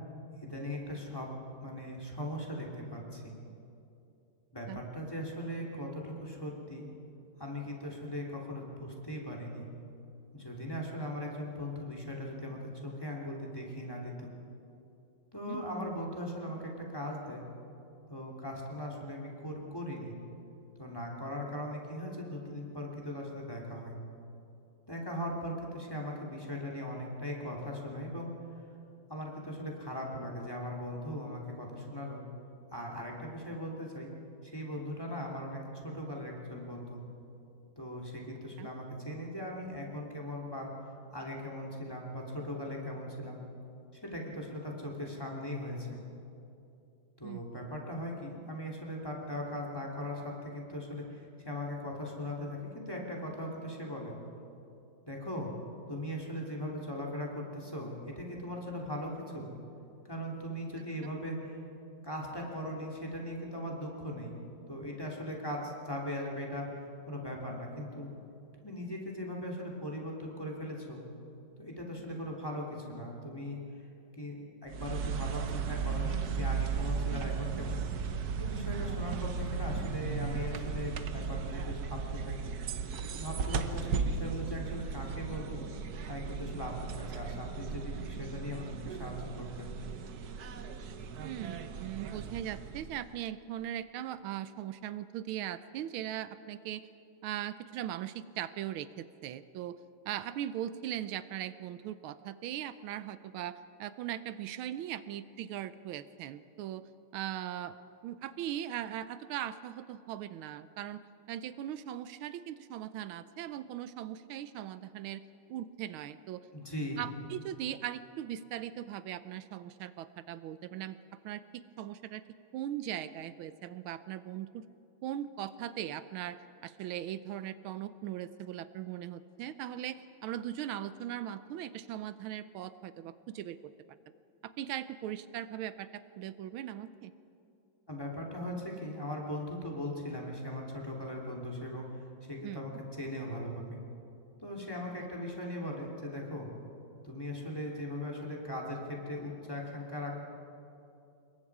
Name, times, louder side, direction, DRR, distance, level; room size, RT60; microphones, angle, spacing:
voice 1, 0.4-1.3 1.6-3.3 4.5-6.9 7.4-9.6 10.3-14.3 15.3-17.4 18.1-20.1 20.8-23.9 24.9-28.3 29.1-32.2 32.7-34.1 34.4-37.0 37.8-40.7 41.1-43.4 43.9-46.0 47.2-54.1 55.1-55.5 55.9-59.5 60.0-61.6 62.0-64.4 64.7-66.8 67.1-68.1 68.6-71.0 71.6-73.6 74.2-74.4 74.6-77.8 78.4-82.5 83.1-85.6 86.0-89.7 116.5-117.0 137.9-143.8 144.4-146.5 147.0-150.1, left 1 dB, 10° left, -1 dB, 2.8 m, -39 dB
sound 1, 74.7-93.1, right 6 dB, 55° right, 1.3 m, -36 dB
voice 2, 91.2-96.8 97.2-99.8 100.0-106.8 107.1-107.8 108.0-111.0 111.3-115.2 115.5-116.4 117.0-121.0 121.2-122.2 122.5-124.7 125.0-133.7 134.4-137.1 142.4-142.6, right 11 dB, 85° right, 14 dB, 1.5 m, -39 dB
27.0 x 22.0 x 4.8 m, 2.7 s
omnidirectional pair, 2.3 m